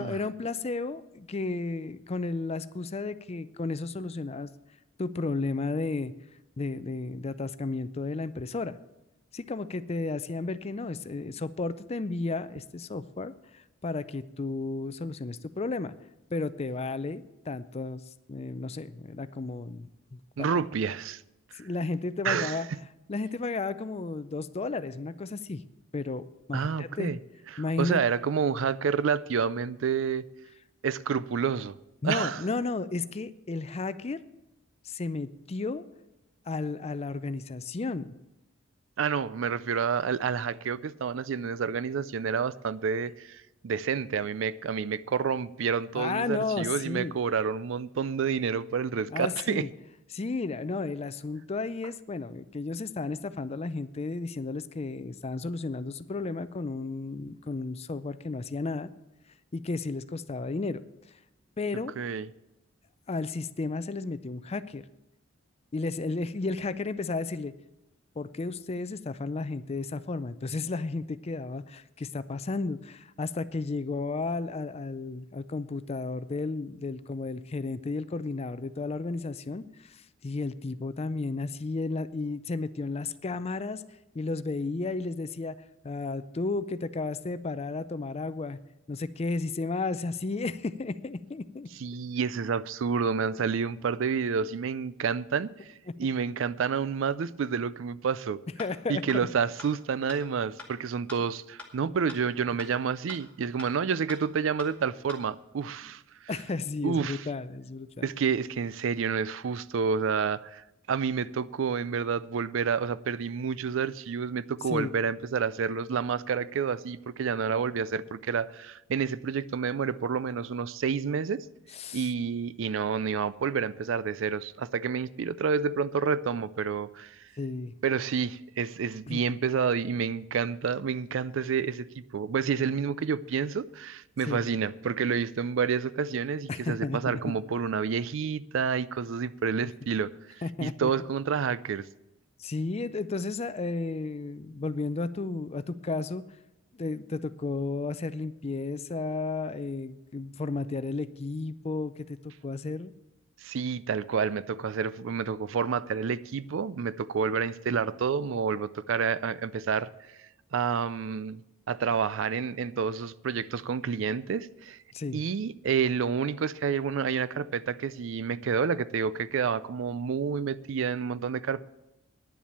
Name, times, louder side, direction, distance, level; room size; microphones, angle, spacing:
voice 1, 0.0-4.5 5.0-6.1 6.6-8.8 9.3-15.9 16.3-18.0 18.3-20.5 21.5-22.7 23.1-25.6 25.9-27.1 27.6-28.0 32.0-34.2 34.8-35.8 36.5-38.2 45.9-47.1 49.1-49.7 50.1-58.9 59.5-60.8 61.6-61.9 63.1-64.8 65.7-67.5 68.2-83.8 84.1-85.5 85.8-88.6 88.9-91.7 98.6-99.3 106.3-108.1 114.7-114.9 121.7-122.1 127.4-127.7 129.1-129.2 134.2-134.4 136.5-137.3 140.4-140.9 142.4-146.2 146.7-152.9 164.9-165.2, left 3 dB, 30° left, 0.5 m, -33 dB
voice 2, 20.4-21.2 22.2-22.6 26.5-27.2 27.5-30.2 30.8-31.8 32.0-32.4 39.0-49.6 62.0-62.3 91.8-95.5 96.0-98.4 98.9-106.0 106.8-107.3 108.0-121.4 121.9-127.2 127.8-140.1 140.6-141.9 153.4-159.9 160.5-161.4 161.7-164.8 165.1-171.6, right 6 dB, 70° right, 0.4 m, -29 dB
sound 1, 98.6-98.7 99.1-99.2 99.6-99.7 100.1-100.2 100.6-100.7 101.1-101.2 101.6-101.7 102.1-102.2 102.6-102.7 103.1-103.2 103.6-103.7 104.1-104.2 104.6-104.7 105.1-105.2, left 2 dB, 5° left, 2.0 m, -42 dB
10.0 x 7.2 x 8.7 m
head